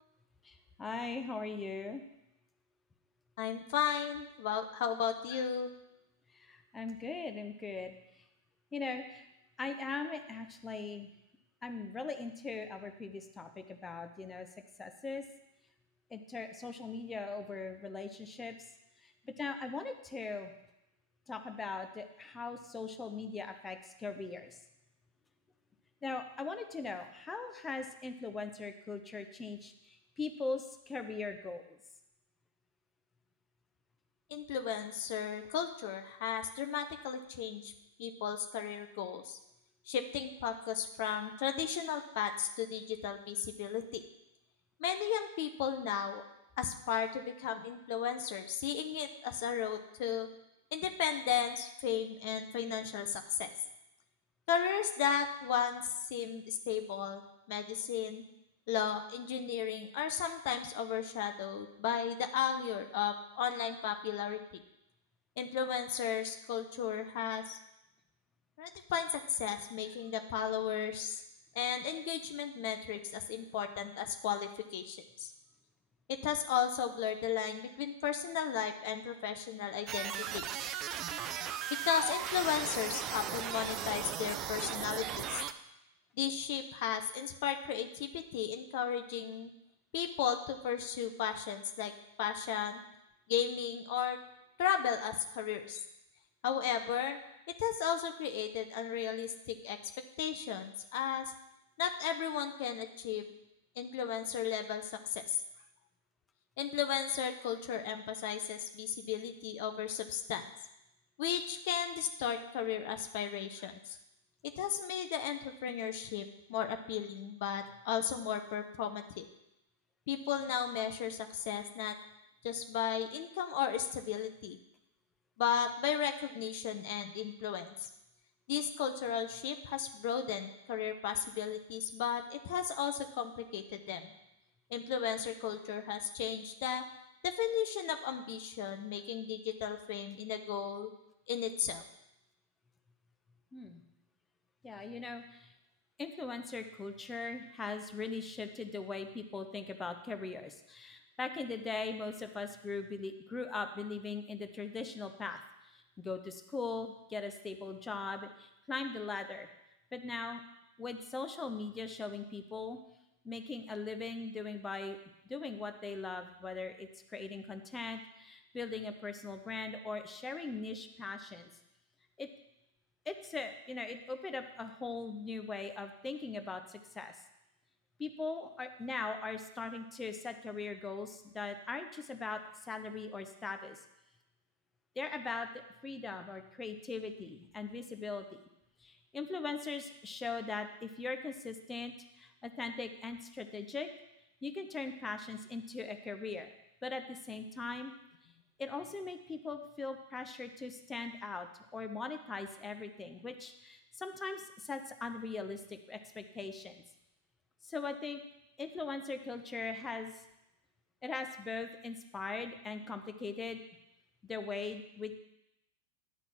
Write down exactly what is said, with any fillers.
Hi, how are you? I'm fine. Well, how about you? I'm good. I'm good. You know, I am actually I'm really into our previous topic about, you know, successes, inter- social media over relationships. But now I wanted to talk about how social media affects careers. Now, I wanted to know, how has influencer culture changed people's career goals? Influencer culture has dramatically changed people's career goals, shifting focus from traditional paths to digital visibility. Many young people now aspire to become influencers, seeing it as a road to independence, fame, and financial success. Careers that once seemed stable, medicine, law, engineering, are sometimes overshadowed by the allure of online popularity. Influencers' culture has redefined success, making the followers and engagement metrics as important as qualifications. It has also blurred the line between personal life and professional identity because influencers often monetize their personalities. This shift has inspired creativity, encouraging people to pursue passions like fashion, gaming, or travel as careers. However, it has also created unrealistic expectations as not everyone can achieve influencer level success. Influencer culture emphasizes visibility over substance, which can distort career aspirations. It has made the entrepreneurship more appealing but also more performative. People now measure success not just by income or stability, but by recognition and influence. This cultural shift has broadened career possibilities, but it has also complicated them. Influencer culture has changed the definition of ambition, making digital fame in a goal in itself. Hmm. Yeah, you know, influencer culture has really shifted the way people think about careers. Back in the day, most of us grew, belie- grew up believing in the traditional path: go to school, get a stable job, climb the ladder. But now, with social media showing people making a living doing by doing what they love, whether it's creating content, building a personal brand, or sharing niche passions, it it's a you know it opened up a whole new way of thinking about success. People are now are starting to set career goals that aren't just about salary or status. They're about freedom or creativity and visibility. Influencers show that if you're consistent, authentic, and strategic, you can turn passions into a career. But at the same time, it also makes people feel pressure to stand out or monetize everything, which sometimes sets unrealistic expectations. So I think influencer culture has it has both inspired and complicated the way we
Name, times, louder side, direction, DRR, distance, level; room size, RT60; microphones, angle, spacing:
voice 1, 0.4-2.0 6.3-7.9 8.7-9.2 9.6-11.1 11.6-14.5 14.8-15.2 16.1-18.6 19.0-20.5 21.3-24.6 26.0-31.8 143.5-143.8 144.6-145.5 146.0-159.5 159.9-160.4 160.8-162.8 163.2-165.0 165.3-171.5 172.2-172.3 173.1-177.2 178.0-182.4 182.7-183.8 185.0-185.5 185.8-188.4 188.8-193.9 194.4-196.5 196.8-197.9 198.6-201.5 201.7-206.8 207.6-208.2 208.6-210.1 211.0-213.6 214.2-215.2, left 4 dB, 15° left, 7 dB, 0.9 m, -40 dB
voice 2, 3.4-5.7 34.3-37.7 38.0-39.4 39.9-44.0 44.8-46.2 46.6-50.3 50.7-53.5 54.5-55.8 56.1-57.2 57.5-58.2 58.7-64.4 65.4-67.6 68.6-71.2 71.5-75.3 76.1-80.4 81.8-85.4 86.2-89.5 89.9-91.9 92.2-92.8 93.3-94.2 94.6-95.8 96.4-97.2 97.6-99.8 100.2-101.3 101.8-103.3 103.8-105.4 106.6-110.4 111.2-114.0 114.4-116.2 116.5-119.2 120.1-121.9 122.4-124.6 125.4-127.9 128.5-134.1 134.7-136.8 137.2-140.9 141.3-141.8, left 9 dB, 55° left, 8 dB, 0.8 m, -35 dB
sound 1, 79.9-85.5, right 10 dB, 35° right, 0.6 m, -37 dB
10.5 x 4.0 x 7.3 m, 0.85 s
figure-of-eight pair, 100°, 0 cm